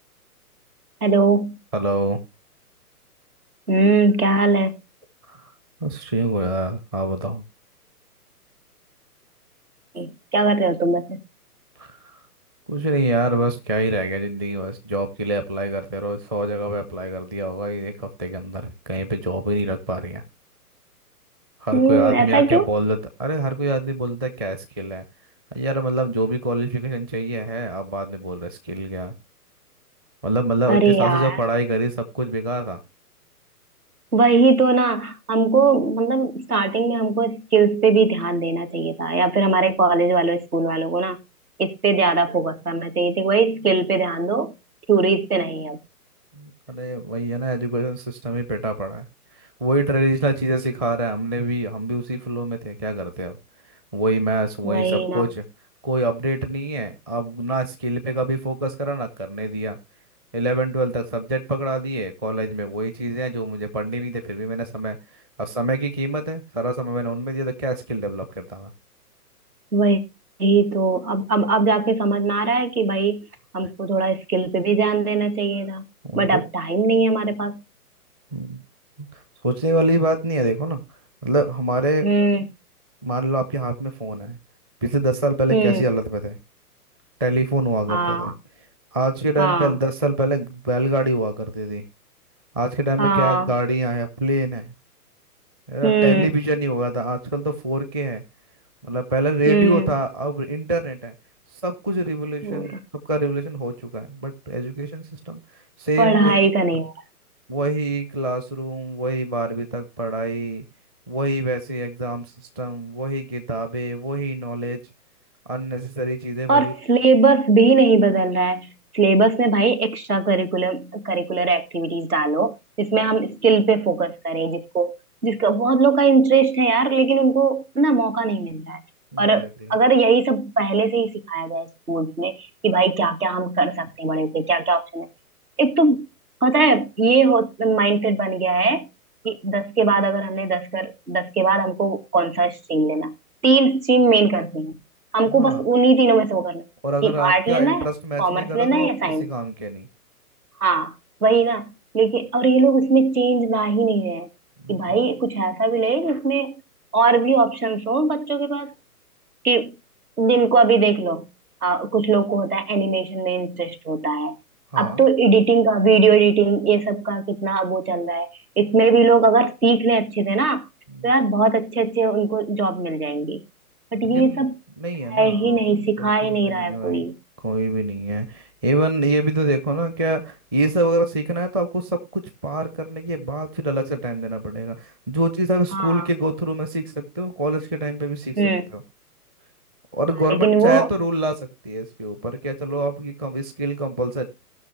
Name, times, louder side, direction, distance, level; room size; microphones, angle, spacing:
voice 1, 1.0-1.6 3.7-4.8 9.9-11.2 21.7-22.6 30.7-31.4 34.1-41.2 41.6-44.5 44.9-45.8 54.6-55.3 69.7-70.0 70.4-73.3 73.5-75.8 76.2-77.6 82.0-82.4 85.5-85.8 87.9-88.3 89.4-89.7 93.0-93.5 95.8-96.3 99.5-99.9 102.4-102.8 106.0-106.9 116.5-125.0 125.2-128.8 129.2-135.1 135.6-136.1 136.4-138.9 139.2-143.1 143.4-144.7 145.1-146.6 147.0-147.9 148.2-149.3 150.6-150.9 151.2-151.7 151.9-154.3 154.7-156.5 156.9-158.7 159.4-159.8 160.2-161.2 161.6-164.4 164.8-168.3 168.6-170.7 171.0-173.4 173.9-174.5 175.1-177.2 185.7-186.0 188.4-188.7 190.3-190.9, right 4 dB, 65° right, 2.0 m, -19 dB
voice 2, 1.7-2.2 5.3-5.5 5.8-7.4 11.8-12.1 12.7-20.2 21.6-25.0 25.5-29.1 30.2-32.8 46.3-49.0 49.3-53.4 53.9-55.4 55.8-59.8 60.3-65.0 65.4-68.7 76.0-76.5 78.3-78.6 79.0-80.8 81.2-82.1 83.0-84.4 84.8-86.4 87.2-88.3 88.9-91.8 92.5-94.7 95.7-98.2 98.8-101.1 101.5-102.8 103.1-105.4 105.8-106.5 107.5-110.6 111.1-114.8 115.5-116.7 129.1-129.5 145.3-145.6 146.8-148.9 149.2-149.9 154.6-155.0 164.7-165.0 170.9-171.1 174.0-174.4 174.8-175.5 176.0-177.0 177.4-188.4 188.7-188.8 189.9-194.3, right 2 dB, 15° right, 0.7 m, -25 dB
18.0 x 6.3 x 3.2 m
figure-of-eight pair, 130°, 47 cm